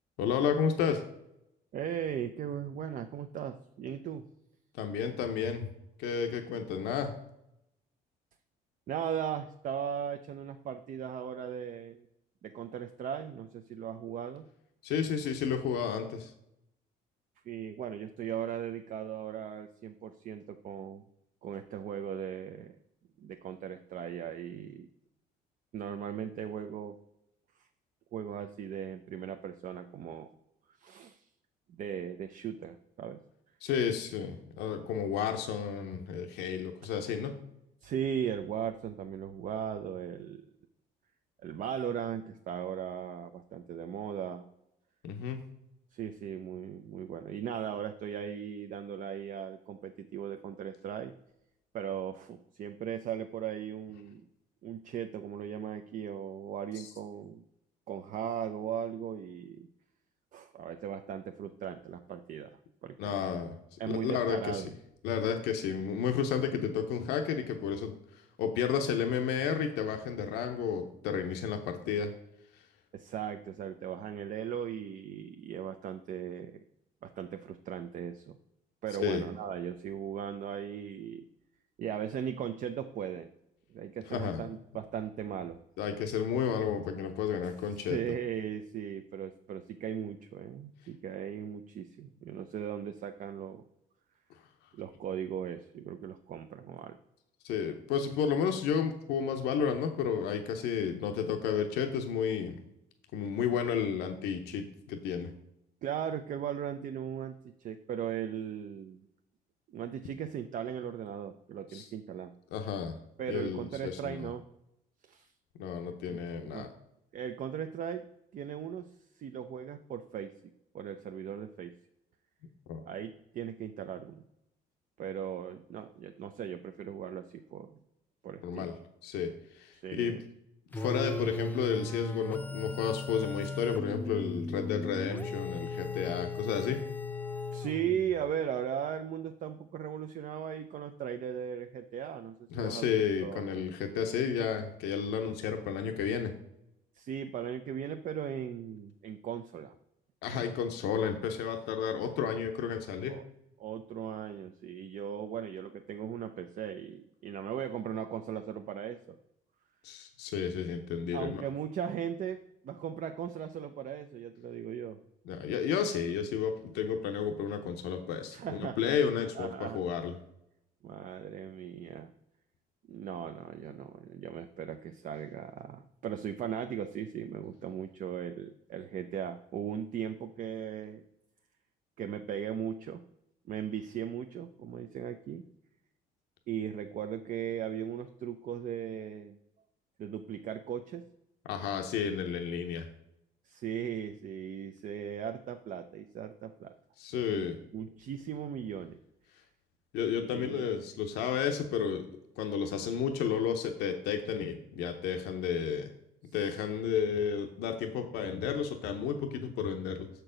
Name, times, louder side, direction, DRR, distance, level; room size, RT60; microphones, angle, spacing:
voice 1, 0.2-1.0 4.7-5.7 6.0-7.1 14.8-16.3 33.6-37.3 45.0-45.4 56.7-56.9 63.0-64.6 65.0-72.1 79.0-79.2 84.1-84.4 85.8-88.0 97.4-102.6 103.1-105.3 111.7-111.9 112.5-113.0 113.3-114.3 115.6-116.7 122.7-122.8 128.4-128.7 129.0-130.2 130.7-136.8 142.5-146.3 150.2-153.2 159.8-161.4 165.3-170.1 191.5-192.9 197.0-197.6 199.9-202.0 202.4-205.9 206.3-210.1, left 7 dB, 85° left, 4 dB, 0.7 m, -32 dB
voice 2, 1.7-4.3 8.9-12.1 12.4-14.5 17.5-21.0 21.4-22.8 23.2-24.9 25.7-27.0 28.1-30.3 30.8-31.2 31.7-33.2 37.8-40.4 41.4-44.5 45.9-51.1 51.7-54.2 54.6-57.4 57.9-59.7 60.3-63.2 63.8-64.7 72.9-76.6 77.0-78.4 78.8-81.2 81.8-83.3 83.7-85.6 87.4-93.6 94.7-97.0 105.8-109.1 109.7-112.3 113.2-114.4 115.0-115.3 116.1-116.2 116.5-116.7 117.1-118.1 118.3-120.3 120.7-121.7 122.9-124.2 125.0-127.8 128.2-128.7 129.7-130.3 137.5-142.4 142.6-142.9 143.2-143.6 143.9-144.1 146.9-149.7 150.3-150.4 153.1-153.2 153.6-159.2 161.1-165.0 168.3-169.0 169.3-169.8 170.8-172.1 172.9-181.0 182.0-183.0 183.5-185.4 186.5-189.4 190.0-191.0 193.4-196.7 197.3-197.5 197.7-199.0 200.2-200.6 206.3-206.4, right 9 dB, 50° right, 8 dB, 0.5 m, -38 dB
sound 1, 130.7-138.2, left 2 dB, 10° left, 0.3 m, -37 dB
6.6 x 4.5 x 4.9 m, 0.82 s
cardioid pair, 110°, 17 cm